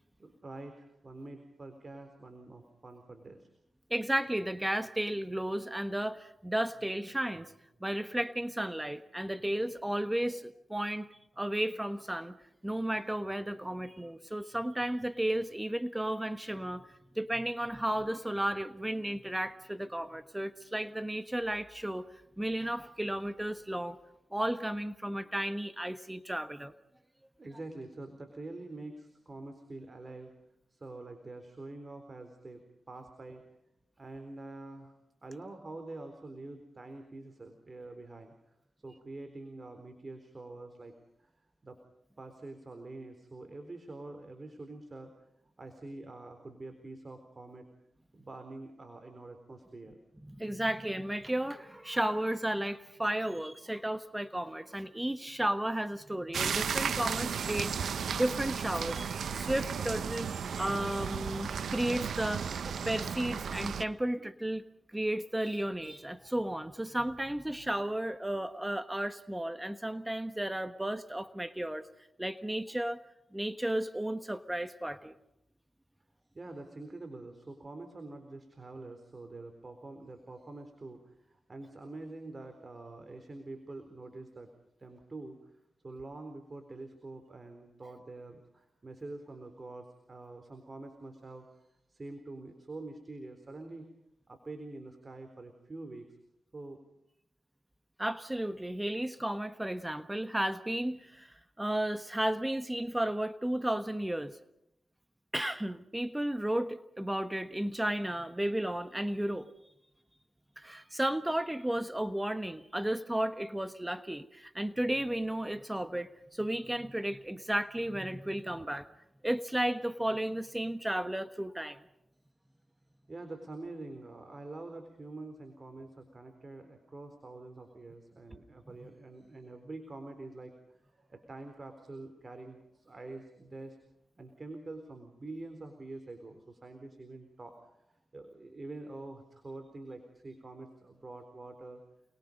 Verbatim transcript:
Right, one made for gas, one of one for dust. Exactly, the gas tail glows and the dust tail shines by reflecting sunlight, and the tails always point away from sun no matter where the comet moves. So sometimes the tails even curve and shimmer depending on how the solar wind interacts with the comet. So it's like the nature light show million of kilometers long, all coming from a tiny icy traveler. Exactly. So that really makes comets feel alive. So like they are showing off as they pass by, and uh, I love how they also leave tiny pieces as- uh, behind. So creating uh, meteor showers like the Perseids or Lanes. So every shower, every shooting star I see uh, could be a piece of comet burning uh, in our atmosphere. Exactly, and meteor showers are like fireworks set off by comets, and each shower has a story. And different comets create different showers. Swift turtle um, creates the Perseids, and Temple turtle creates the Leonids, and so on. So sometimes the shower uh, uh, are small, and sometimes there are bursts of meteors, like nature nature's own surprise party. Yeah, that's incredible. So comets are not just travelers, so they're perform their performance too, and it's amazing that uh, Asian people noticed that them too. So long before telescope and thought they are messages from the gods. Uh, some comets must have seemed to me so mysterious, suddenly appearing in the sky for a few weeks. So Absolutely. Halley's comet, for example, has been uh, has been seen for over two thousand years. People wrote about it in China, Babylon, and Europe. Some thought it was a warning, others thought it was lucky, and today we know its orbit, so we can predict exactly when it will come back. It's like the following the same traveler through time. yeah, that's amazing. Uh, I love that humans and comets are connected across thousands of years, and every and, and every comet is like a time capsule carrying ice, dust, and chemicals from billions of years ago. So scientists even talk, uh, even oh, overthink like three comets brought water.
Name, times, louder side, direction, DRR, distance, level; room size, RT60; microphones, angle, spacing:
voice 1, 0.2-3.5 25.2-25.3 27.4-30.3 30.7-33.4 34.0-34.9 35.2-38.6 38.8-41.3 41.6-41.8 42.2-45.1 45.6-47.7 48.1-50.0 76.3-84.5 84.8-85.5 85.8-93.9 94.3-96.1 96.5-96.8 123.1-133.8 134.2-137.7 138.1-141.8, right 2 dB, 40° right, 6 dB, 4.1 m, -46 dB
voice 2, 3.9-7.5 7.8-11.1 11.4-12.4 12.6-16.8 17.1-22.1 22.4-24.0 24.3-26.7 50.2-60.3 60.6-62.5 62.8-64.6 64.9-71.9 72.2-73.0 73.3-75.1 98.0-104.4 105.3-109.5 110.6-118.9 119.2-121.8, right 1 dB, 10° right, 10 dB, 1.4 m, -33 dB
sound 1, 56.3-63.8, right 7 dB, 80° right, 1.0 m, -34 dB
29.0 x 21.5 x 5.4 m, 0.80 s
cardioid pair, 60°, 0 cm